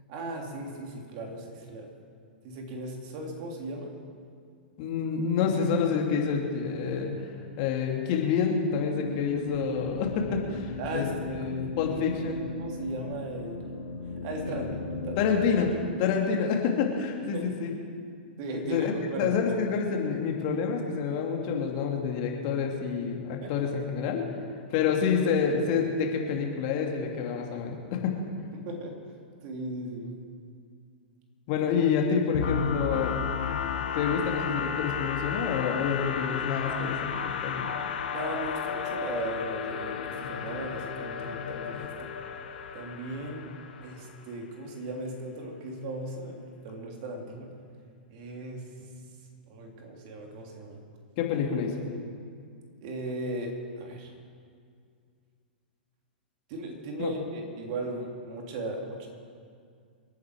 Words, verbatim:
Ah, sí, sí, sí, claro, sí, sí. la- Dice quién es, ¿sabes cómo se llama? Mm, No sé, solo sé que hizo eh, eh, Kill Bill, también sé que hizo Ah, este, este, Pulp Fiction. ¿cómo se llama el...? Ah, es Tarantino, Tarantino. Tarantino, Tarantino. Sí, sí, sí. Sí, Se- tiene es muy que, ¿sabes buenas sabes qué- cuál es el- mi problema? Es que se me van mucho los nombres de directores y actores en general, pero sí sé, sé de qué película es y de qué va más o menos. Sí, sí, sí. Bueno, y a ti, por ejemplo, ¿te gustan esos directores que mencioné o, o prefieres nada, es que de ese director? Y... No, me gusta mucho la, la de Christopher Nolan, así como tú ahorita me dijiste. También, este, ¿cómo se llama este otro? Que es famoso, pero no es Tarantino. Es... Ay, ¿cómo se llama? ¿Cómo se llama? ¿Qué película hizo? Eh, a ver. Tiene, No. tiene igual mucha, mucha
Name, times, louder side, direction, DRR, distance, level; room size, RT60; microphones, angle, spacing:
voice 1, 0.1-1.9 2.4-3.9 10.8-11.5 11.9-12.0 12.6-13.7 14.2-15.2 17.3-17.5 18.4-19.4 23.4-23.7 28.5-29.0 29.4-30.1 38.1-42.1 42.7-43.5 43.8-47.5 48.1-48.9 49.5-50.8 52.8-54.1 56.5-59.1, right 2 dB, 50° right, 1 dB, 3.1 m, -37 dB
voice 2, 4.8-7.3 7.6-12.5 14.5-14.7 15.2-17.7 18.7-18.9 19.2-24.3 24.7-28.2 31.5-33.2 33.5-33.6 33.9-37.7 51.2-51.7 57.0-57.1, left 6 dB, 45° left, 1 dB, 2.5 m, -28 dB
sound 1, 8.6-15.8, left 3 dB, 85° left, 2.7 m, -37 dB
sound 2, 32.3-44.1, left 7 dB, 65° left, 1.5 m, -33 dB
27.0 x 9.4 x 4.8 m, 2.2 s
figure-of-eight pair, 105°, 5 cm